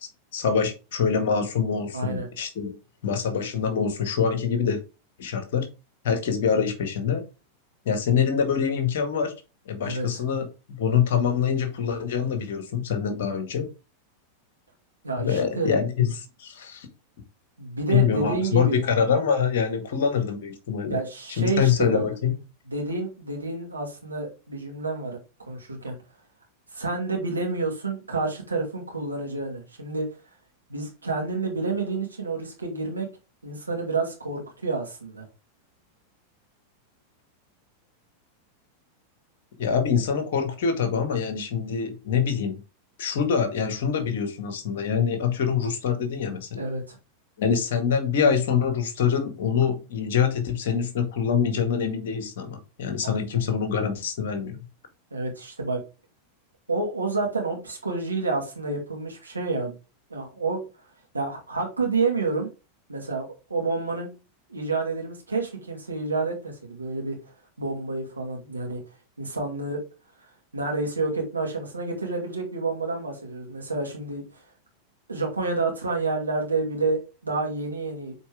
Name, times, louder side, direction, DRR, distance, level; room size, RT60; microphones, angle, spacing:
voice 1, 0.0-2.7 3.0-4.8 5.2-5.7 6.0-7.2 7.9-9.3 9.7-10.5 10.8-13.7 15.2-16.1 16.4-16.9 17.9-21.0 21.3-22.3 39.6-42.6 43.0-46.6 47.4-54.6, left 7 dB, 55° left, 7 dB, 1.9 m, -25 dB
voice 2, 1.9-2.3 9.8-10.1 15.0-15.8 17.6-18.8 20.9-22.0 22.7-25.9 26.7-30.1 30.7-33.1 33.4-35.2 46.6-47.0 55.1-55.8 56.7-59.7 60.1-60.6 61.1-62.5 62.9-64.1 64.5-67.2 67.6-68.8 69.2-69.8 70.5-74.2 75.1-78.1, right 3 dB, 80° right, 0 dB, 2.6 m, -29 dB
8.4 x 4.4 x 3.5 m, 0.30 s
figure-of-eight pair, 90°, 0 cm